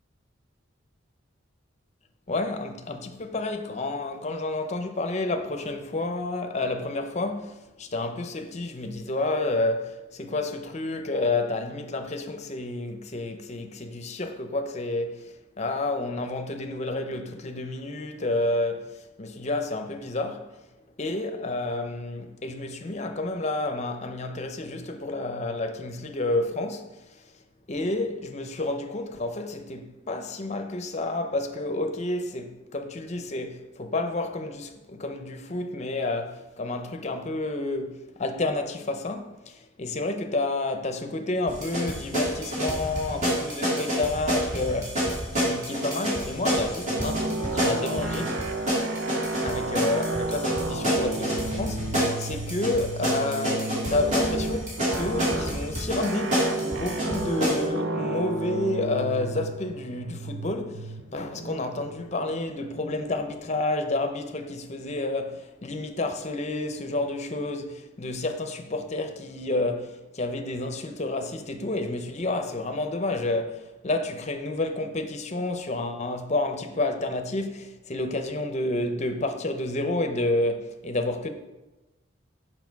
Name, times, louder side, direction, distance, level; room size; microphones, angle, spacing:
voice 1, 2.3-15.2 15.6-20.5 21.0-26.9 27.7-48.4 49.4-81.3, left 2 dB, 35° left, 0.7 m, -30 dB
sound 1, 41.5-57.6, equal, 35° right, 2.4 m, -28 dB
sound 2, 46.9-63.4, right 2 dB, 65° right, 0.7 m, -32 dB
7.2 x 5.8 x 4.6 m
head